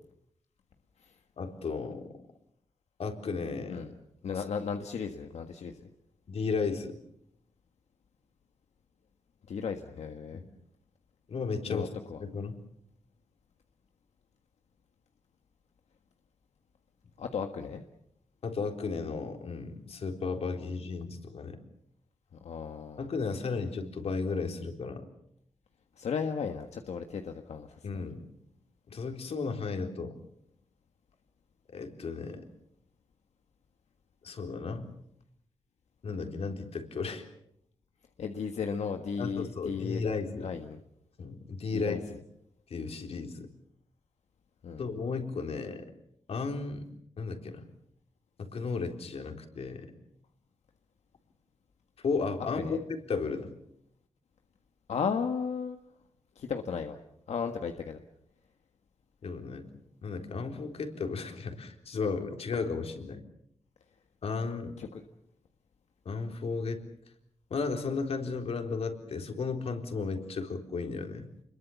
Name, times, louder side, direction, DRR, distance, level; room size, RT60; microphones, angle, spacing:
voice 1, 1.4-2.0 3.0-3.8 4.4-4.5 6.3-6.9 10.3-10.5 11.3-11.9 12.2-12.6 18.4-21.6 23.0-25.1 27.8-28.2 28.9-30.2 31.7-32.5 34.2-34.9 36.0-37.2 39.2-40.5 41.2-42.0 42.7-43.5 44.8-45.9 46.3-46.9 47.2-47.6 48.4-49.9 52.0-52.8 53.1-53.5 59.2-59.7 60.0-63.2 64.2-64.7 66.1-66.9 67.5-71.3, left 4 dB, 65° left, 4 dB, 3.9 m, -34 dB
voice 2, 4.2-5.8 9.5-10.4 11.7-12.2 17.2-17.8 22.4-23.0 26.0-28.1 38.2-40.8 41.7-42.0 44.6-44.8 52.5-52.8 54.9-55.8 56.3-57.0 57.3-58.0 64.8-65.0, left 6 dB, 90° left, 5 dB, 1.6 m, -35 dB
30.0 x 22.0 x 7.2 m, 0.72 s
wide cardioid pair, 165°, 11 cm